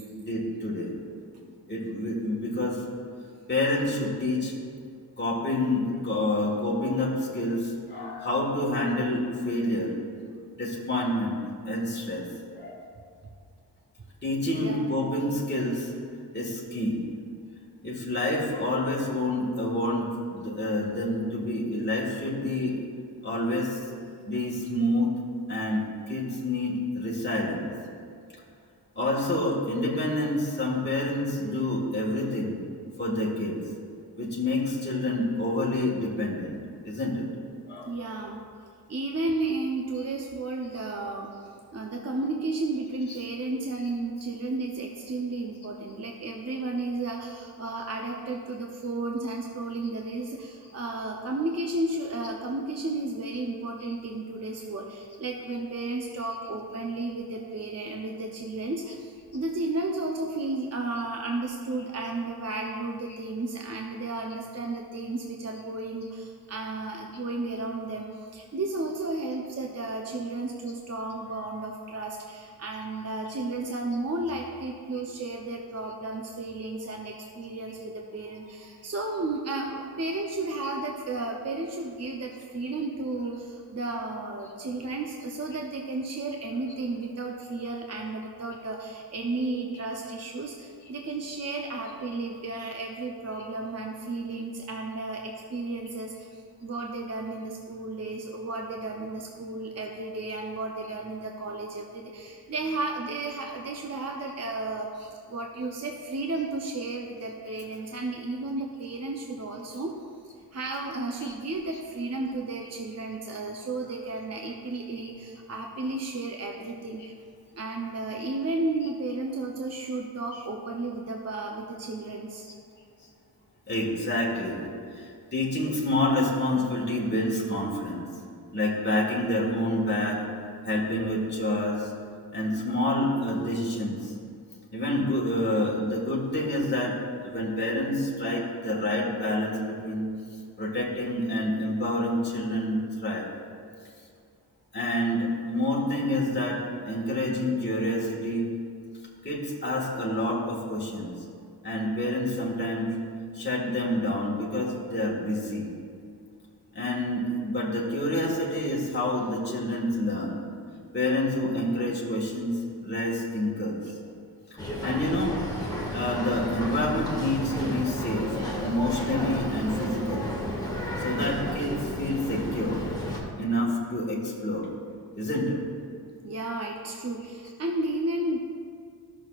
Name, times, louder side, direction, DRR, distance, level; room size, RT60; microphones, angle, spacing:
voice 1, 0.2-0.9 1.7-2.8 3.5-4.6 5.2-9.9 10.5-11.4 11.7-12.2 12.5-12.8 14.2-15.9 16.3-17.0 17.8-22.8 23.2-23.8 24.3-25.1 25.5-27.7 28.9-32.6 33.0-33.6 34.2-36.6 36.8-37.3 37.7-37.9 43.1-43.2 47.8-47.9 51.0-51.1 55.8-55.9 71.3-71.4 80.1-80.2 80.6-80.7 109.7-109.8 111.2-111.3 111.7-111.8 114.4-114.5 115.0-115.1 117.0-117.1 118.8-118.9 120.3-120.4 123.7-124.6 124.9-128.0 128.5-130.2 130.6-131.9 132.3-134.1 134.7-136.9 137.2-140.1 140.6-143.3 144.7-148.5 149.2-151.1 151.6-152.9 153.3-155.7 156.7-160.4 160.9-163.8 164.5-168.3 168.6-170.4 171.0-172.8 173.4-174.7 175.1-175.6, left 1 dB, 25° left, -4 dB, 1.5 m, -28 dB
voice 2, 14.5-14.8 37.9-38.4 38.9-41.3 41.7-110.0 110.5-117.1 117.6-122.5 159.2-159.3 176.2-178.4, right 2 dB, 40° right, 1 dB, 0.7 m, -33 dB
Boat Water vehicle, 164.6-173.2, left 1 dB, 10° left, 1.6 m, -32 dB
15.0 x 6.3 x 2.4 m, 2.2 s
wide cardioid pair, 95°, 40 cm